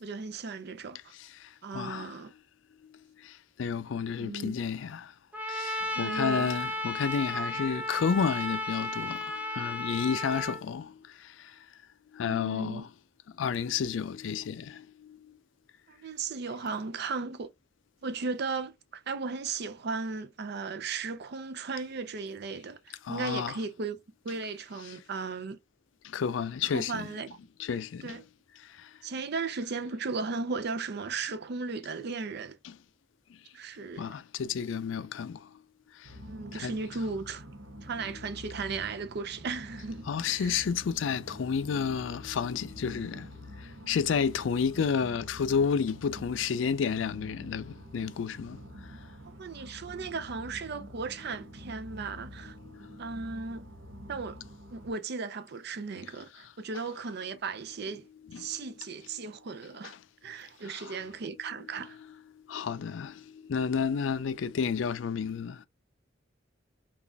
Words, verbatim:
我就很喜欢这种。哇，那有空就去品鉴一下。我看我看电影还是科幻类的比较多，嗯，《银翼杀手》，还有二零四九这些。二零四九好像看过，我觉得，哎，我很喜欢呃时空穿越这一类的，应该也可以归、啊、归类成嗯、呃、科幻类，确实，科幻类，确实。对，前一段时间不是有个很火叫什么《时空里的恋人》，就是哇，这这个没有看过。嗯，就是女主穿来穿去谈恋爱的故事。哦，是是住在同一个房间，就是是在同一个出租屋里，不同时间点两个人的那个故事吗？哦，你说那个好像是一个国产片吧？嗯，但我我记得它不是那个，我觉得我可能也把一些细节记混了，有时间可以看看。好的，那那那那个电影叫什么名字呢？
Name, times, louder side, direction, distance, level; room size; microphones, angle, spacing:
voice 1, 0.0-1.1 1.6-2.3 4.2-4.5 5.9-6.6 12.2-12.8 15.9-17.5 18.0-24.0 24.2-25.6 26.6-27.3 28.0-28.2 29.0-32.6 33.5-34.1 36.3-37.4 37.8-40.6 49.4-52.6 53.0-53.6 54.1-54.4 54.7-58.1 58.4-59.9 60.2-62.0, right 4 dB, 60° right, 0.5 m, -36 dB
voice 2, 1.2-2.2 3.2-5.1 5.5-11.5 12.1-12.9 13.4-15.2 23.0-23.6 26.0-27.1 27.6-28.2 28.8-28.9 32.6-32.7 34.0-35.5 36.0-36.1 36.5-36.7 40.1-43.3 43.6-48.6 52.6-53.0 58.3-58.7 59.8-60.0 60.7-61.0 62.5-65.6, left 6 dB, 80° left, 0.4 m, -31 dB
Trumpet, 5.3-10.6, left 1 dB, 10° right, 0.5 m, -34 dB
sound 1, 36.0-54.9, equal, 75° right, 0.8 m, -47 dB
3.9 x 2.4 x 3.3 m
head